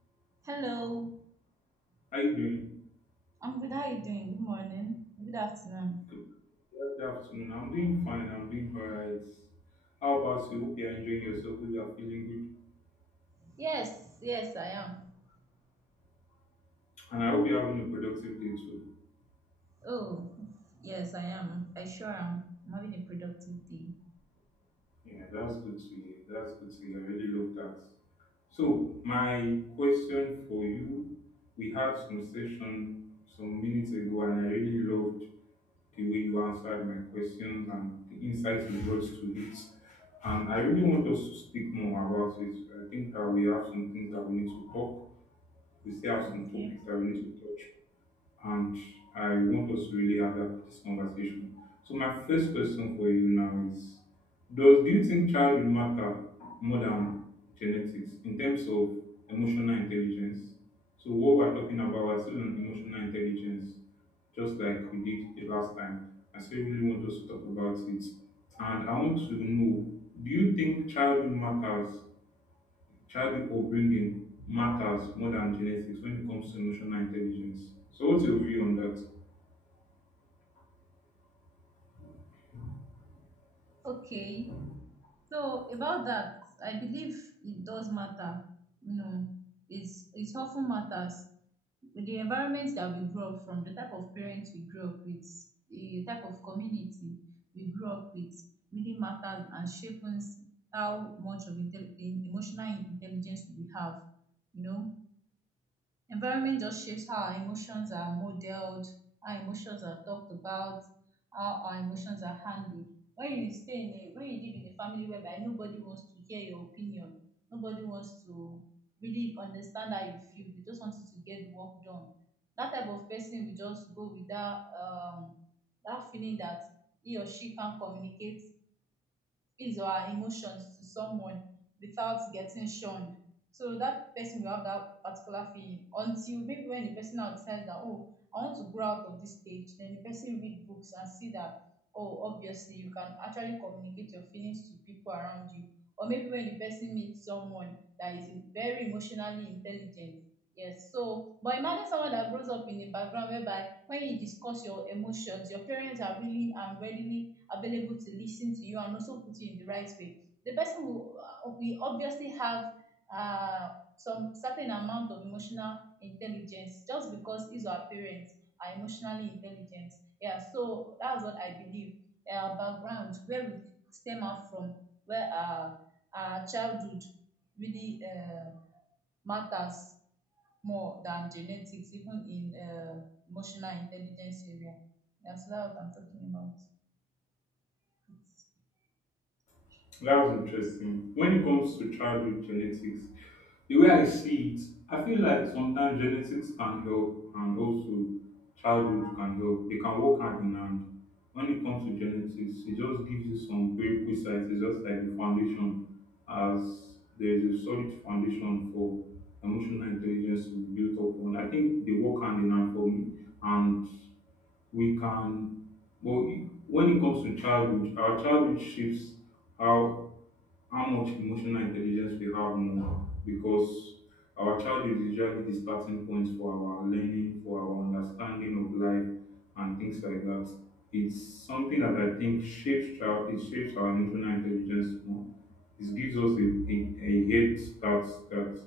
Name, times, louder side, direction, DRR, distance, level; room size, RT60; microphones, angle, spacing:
voice 1, 0.4-1.1 3.4-6.0 13.6-15.0 19.8-20.5 20.8-23.9 46.3-46.7 83.8-84.5 85.3-86.3 86.6-88.4 88.8-89.3 89.7-91.2 91.9-95.4 95.7-97.1 97.5-98.3 98.7-100.3 100.7-104.0 104.5-104.9 106.1-108.9 109.2-110.8 111.3-112.9 113.2-116.0 116.3-117.1 117.5-118.6 119.0-122.1 122.6-125.3 125.8-126.6 127.0-128.4 129.6-131.4 131.8-133.1 133.5-138.0 138.3-141.5 141.9-145.6 146.0-147.7 148.0-150.1 150.6-157.2 157.5-160.1 160.5-162.7 163.1-163.7 164.0-168.2 168.6-169.9 170.2-171.9 172.3-173.6 174.1-174.7 175.1-175.7 176.1-177.1 177.6-178.8 179.2-179.8 180.6-183.0 183.3-184.8 185.2-186.5 189.7-189.8, right 3 dB, 20° right, 3 dB, 0.5 m, -38 dB
voice 2, 2.1-2.6 6.7-9.2 10.0-12.4 17.1-18.8 25.0-27.7 28.5-31.0 31.6-32.9 33.4-35.1 36.0-44.9 45.8-47.5 48.4-53.9 54.5-57.2 57.6-58.9 59.3-60.3 61.0-63.6 64.4-66.0 66.3-68.1 68.5-69.8 70.1-71.9 73.1-74.1 74.5-77.5 78.0-78.9 82.0-82.1 82.5-82.7 84.5-84.6 190.0-193.4 193.7-198.1 198.6-200.8 201.3-205.7 206.3-206.8 207.2-208.9 209.4-213.1 213.4-213.8 214.7-215.5 216.0-216.4 216.7-219.1 219.6-219.9 220.7-223.9 224.4-229.1 229.6-230.4 230.9-235.2 235.8-238.5, left 1 dB, 45° left, -1 dB, 0.9 m, -30 dB
2.8 x 2.0 x 2.9 m, 0.64 s
cardioid pair, 110°, 17 cm